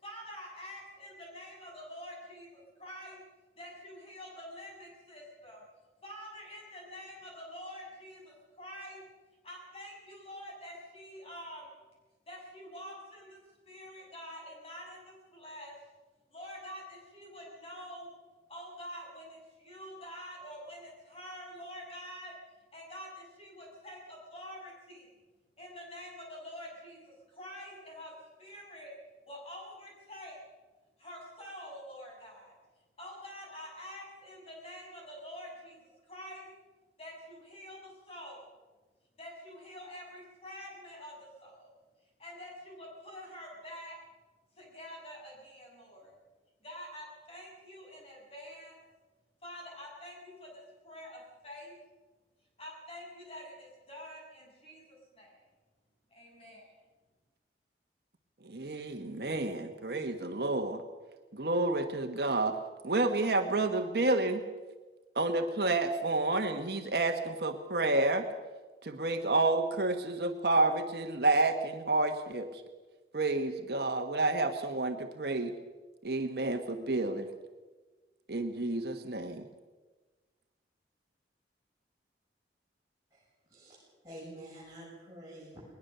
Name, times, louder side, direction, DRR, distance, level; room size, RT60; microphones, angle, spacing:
voice 1, 0.0-3.2 3.6-5.6 6.0-9.0 9.4-11.8 12.3-13.4 13.7-15.7 16.3-18.1 18.5-22.3 22.7-25.1 25.6-28.1 28.4-28.9 29.2-30.4 31.0-32.5 33.0-36.5 37.0-38.5 39.2-41.7 42.2-44.0 44.5-46.2 46.6-48.8 49.4-51.8 52.6-55.4 56.1-56.7, equal, 35° left, -1 dB, 7.1 m, -47 dB
voice 2, 58.4-60.8 61.3-62.5 62.8-64.4 65.1-68.2 68.8-72.5 73.1-75.5 76.0-77.3 78.3-79.4, right 2 dB, 65° right, 5 dB, 1.4 m, -30 dB
voice 3, 84.0-85.6, right 1 dB, 20° right, -10 dB, 7.7 m, -48 dB
20.5 x 20.5 x 6.9 m, 1.3 s
head